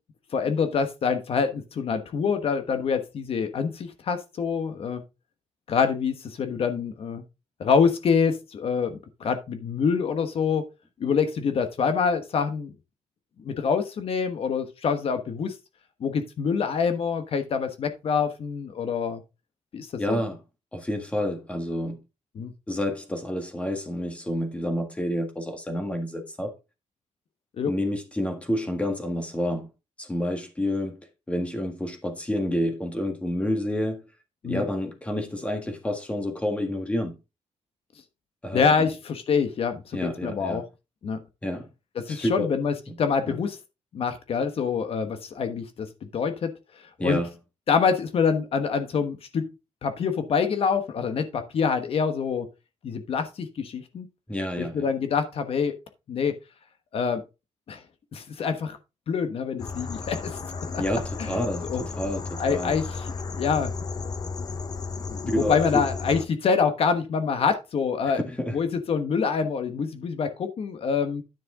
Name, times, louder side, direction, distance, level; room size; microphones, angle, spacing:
voice 1, 0.3-5.0 5.7-7.2 7.6-10.7 11.0-12.7 13.4-15.5 16.0-19.2 19.7-20.2 22.3-22.5 27.6-27.7 34.4-34.6 38.5-40.6 41.0-41.2 41.9-43.6 43.9-46.6 47.0-47.2 47.7-49.5 49.8-52.5 52.8-54.1 54.6-55.8 56.1-56.4 56.9-57.2 57.7-57.8 58.1-58.8 59.1-60.4 60.7-60.8 61.2-61.4 61.6-61.8 62.4-63.1 63.3-63.7 65.1-68.2 68.5-71.2, left 6 dB, 50° left, 1.2 m, -26 dB
voice 2, 20.0-20.4 20.7-22.0 22.7-26.5 27.7-29.7 30.0-31.0 31.3-34.1 34.4-37.1 38.4-38.7 39.9-40.6 41.4-41.7 42.1-42.5 42.9-43.0 43.3-43.4 47.0-47.3 54.3-54.9 60.8-62.8 65.3-65.6 68.1-68.6, left 1 dB, 10° left, 1.6 m, -29 dB
sound 1, 59.6-66.3, left 4 dB, 30° left, 0.9 m, -34 dB
10.0 x 6.0 x 3.7 m
wide cardioid pair, 165°, 12 cm